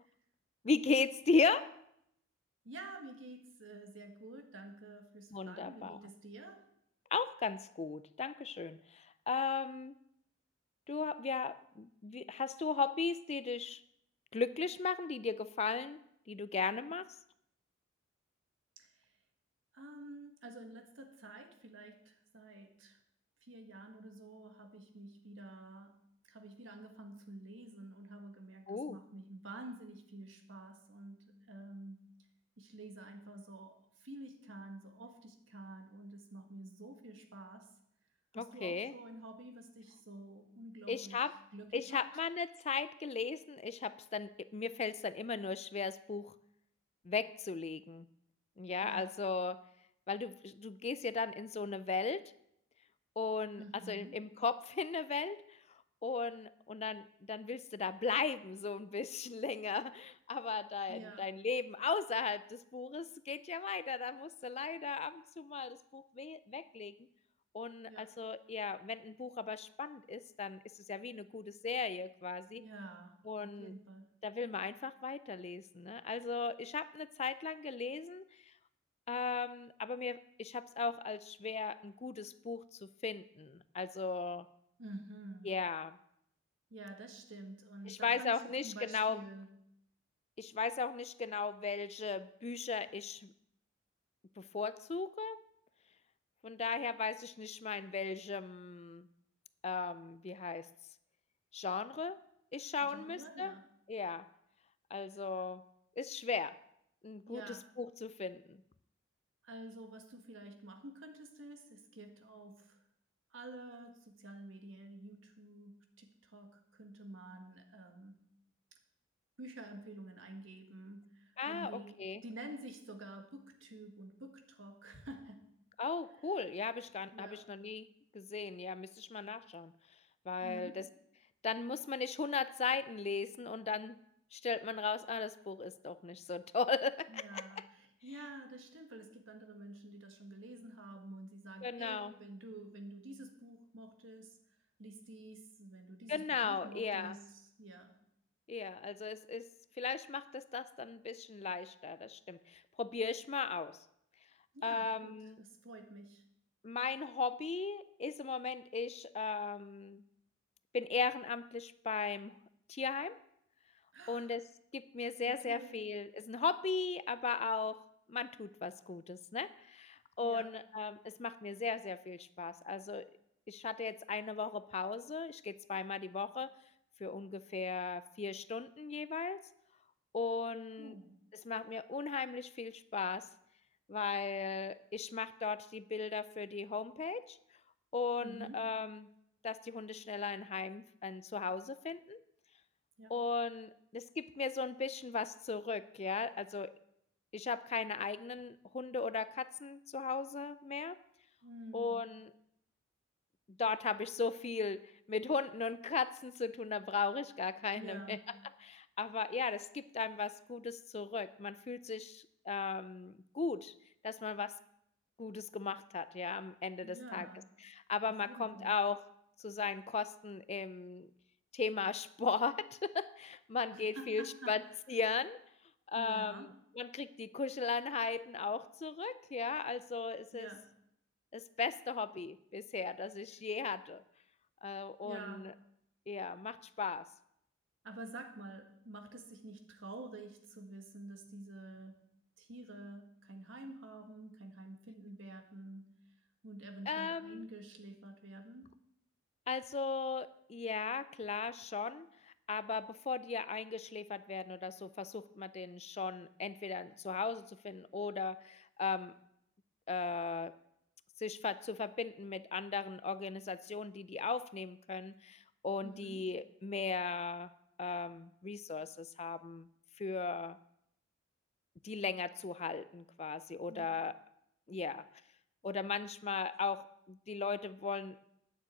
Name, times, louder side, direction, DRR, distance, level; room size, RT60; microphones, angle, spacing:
voice 1, 0.6-1.8 5.3-6.0 7.1-10.0 10.9-13.8 14.3-16.0 16.3-17.1 28.7-29.0 38.3-38.9 40.9-41.3 41.7-46.3 47.1-48.1 48.6-49.6 50.1-52.3 53.2-53.6 53.9-55.6 56.0-66.9 67.5-72.6 73.3-73.7 74.2-78.3 79.1-84.5 85.4-86.0 87.9-89.2 90.4-93.3 94.4-95.4 96.4-99.1 99.6-100.7 101.5-102.2 102.5-103.5 103.9-104.3 104.9-105.6 106.0-106.6 107.0-108.6 121.4-122.2 125.8-127.9 128.1-129.7 130.3-130.8 131.4-134.0 134.3-137.4 141.6-142.1 146.1-147.1 148.5-149.5 149.8-153.8 154.6-155.4 156.6-160.0 160.7-162.4 162.7-163.2 164.1-164.4 164.7-167.8 168.1-173.1 173.5-176.5 177.0-179.4 180.1-180.9 181.3-183.3 183.9-187.4 187.9-189.1 189.4-192.2 193.1-196.7 197.3-201.0 201.7-202.3 203.6-208.2 208.6-213.7 214.0-214.6 215.2-217.3 217.6-219.0 219.4-221.1 221.5-224.6 224.9-225.4 225.9-230.5 231.3-234.0 234.6-235.5 236.1-237.1 246.9-247.5 249.5-259.1 259.9-260.5 261.2-267.5 267.8-269.7 270.0-270.6 271.8-274.1 274.7-275.1 275.6-278.2, left 5 dB, 30° left, 16 dB, 0.4 m, -37 dB
voice 2, 2.6-6.7 18.8-19.1 19.7-23.0 23.4-26.0 26.3-32.0 32.6-37.7 38.3-41.2 41.5-42.1 48.8-49.1 53.6-54.2 60.9-61.3 67.9-68.1 72.5-74.1 84.8-85.5 86.7-89.5 102.9-103.7 105.1-105.2 107.3-107.7 109.4-112.8 113.3-118.2 119.4-125.4 127.1-127.5 130.4-130.8 137.1-144.4 144.8-148.0 154.5-156.2 163.9-164.3 165.2-165.9 170.2-170.5 180.8-181.2 188.2-188.6 193.0-193.1 201.4-202.0 207.7-208.3 216.8-217.4 218.0-218.7 223.7-224.8 225.9-226.5 230.3-230.7 235.0-235.5 237.8-242.0 242.4-245.9 246.4-248.7 265.8-266.2 273.7-273.8, right 2 dB, 85° right, 5 dB, 1.7 m, -50 dB
9.3 x 7.3 x 8.5 m, 0.73 s
head